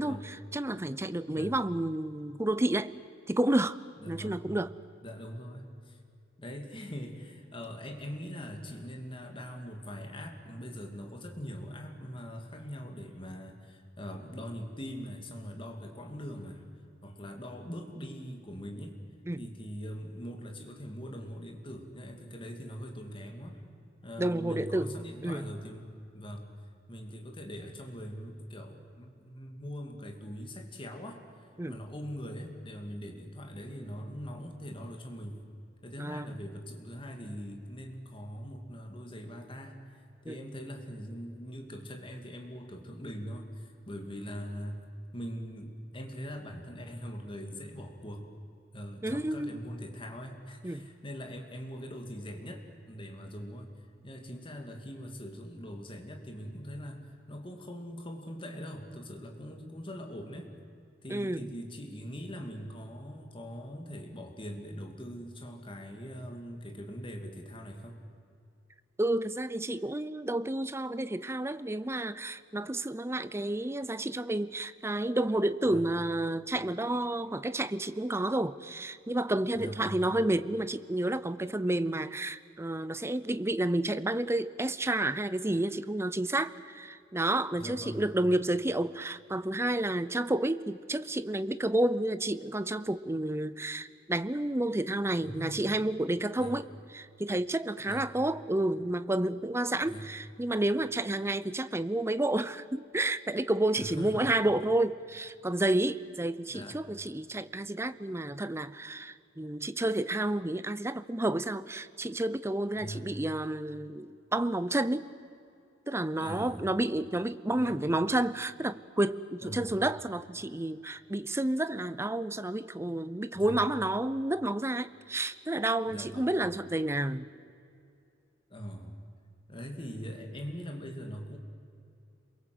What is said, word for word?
thôi, chắc là phải chạy được mấy vòng khu đô thị đấy, thì cũng được, nói Đúng chung rồi. là cũng được. Dạ đúng rồi. Đấy thì ờ, em em nghĩ là chị nên à, down một vài app. Bây giờ nó có rất nhiều app mà khác nhau để mà ờ, đo nhịp tim này, xong rồi đo cái quãng đường này, hoặc là đo bước đi của mình ấy. Ừ, Thì thì ờ, một là chị có thể mua đồng hồ điện tử, nhưng em thấy cái đấy thì nó hơi tốn kém quá. Ờ, đồng hồ mình điện có tử. sẵn điện Ừ. thoại rồi thì vâng, mình thì có thể để ở trong người, kiểu mua một cái túi xách chéo á, mà Ừ. nó ôm người ấy, để mà mình để điện thoại đấy thì nó nó cũng có thể đo được cho mình. Cái thứ hai là À, về vật dụng thứ hai thì nên có một ờ, đôi giày bata. Thì ừ. em thấy là như kiểu chân em thì em mua kiểu thượng đình thôi, bởi vì là mình em thấy là bản thân em là một người dễ bỏ cuộc ờ, trong các cái Ừ. môn thể thao ấy. Ừ. Nên là em em mua cái đồ gì rẻ nhất để mà dùng thôi. Nhưng mà chính ra là khi mà sử dụng đồ rẻ nhất thì mình cũng thấy là nó cũng không không không tệ đâu, thực sự là cũng cũng rất là ổn đấy. thì thì Ừ. thì chị nghĩ là mình có có thể bỏ tiền để đầu tư cho cái um, cái cái vấn đề về thể thao này không? Ừ, thật ra thì chị cũng đầu tư cho vấn đề thể thao đấy, nếu mà nó thực sự mang lại cái giá trị cho mình. Cái đồng hồ điện tử mà Vâng, chạy mà đo khoảng cách chạy thì chị cũng có rồi, nhưng mà cầm theo điện thoại thì vâng, nó hơi mệt. Nhưng mà chị nhớ là có một cái phần mềm mà ờ, nó sẽ định vị là mình chạy được bao nhiêu cây extra à, hay là cái gì nha, chị không nhớ chính xác. Đó, lần trước dạ chị cũng được vâng, đồng nghiệp giới thiệu. Còn thứ hai là trang phục ấy, thì trước chị cũng đánh pickleball, nhưng mà chị cũng còn trang phục ừ, đánh môn thể thao này là chị hay mua của Decathlon ấy, dạ, thì thấy chất nó khá là dạ, tốt. Ừ, mà quần thì cũng qua giãn. dạ. Nhưng mà nếu mà chạy hàng ngày thì chắc phải mua mấy bộ. Tại pickleball chị chỉ mua mỗi hai bộ thôi. Còn giày ý, giày thì chị trước Dạ, thì chị chạy Adidas, nhưng mà thật là ừ, chị chơi thể thao thì Adidas nó không hợp với sao. Chị chơi pickleball thế là chị dạ, bị um, bong móng chân ấy, tức là nó à, nó bị nó bị bong hẳn cái móng chân, tức là quệt chân xuống đất, sau đó thì chị bị sưng rất là đau, sau đó bị thối, bị thối móng mà nó nứt móng ra ấy, rất là đau. dạ Chị không biết vâng. là chọn giày nào. Ờ. Đấy thì em nghĩ là bây giờ nó cũng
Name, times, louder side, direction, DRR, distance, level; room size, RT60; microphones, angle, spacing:
voice 1, 0.0-2.9 3.3-3.8 4.1-4.7 19.3-19.4 24.2-24.9 25.2-25.5 31.6-31.8 36.0-36.4 40.3-40.4 49.0-49.5 50.6-50.9 61.1-61.5 69.0-96.7 96.9-115.1 115.9-127.3, right 1 dB, 15° right, 15 dB, 0.6 m, -30 dB
voice 2, 4.0-4.5 5.0-6.0 6.4-16.7 17.0-19.0 19.4-23.6 24.0-26.5 26.9-35.4 35.8-39.8 40.2-44.9 45.1-48.3 48.7-53.7 54.0-60.5 61.0-68.0 75.7-75.9 79.5-80.0 87.5-88.0 95.2-95.6 96.4-96.6 97.8-98.1 99.8-100.1 103.8-104.3 106.5-106.8 112.7-113.1 116.2-116.6 117.5-118.0 119.4-119.7 123.3-123.6 125.9-126.3 128.5-129.0 129.5-131.4, equal, 25° left, 3 dB, 2.6 m, -42 dB
27.5 x 22.5 x 8.0 m, 2.6 s
head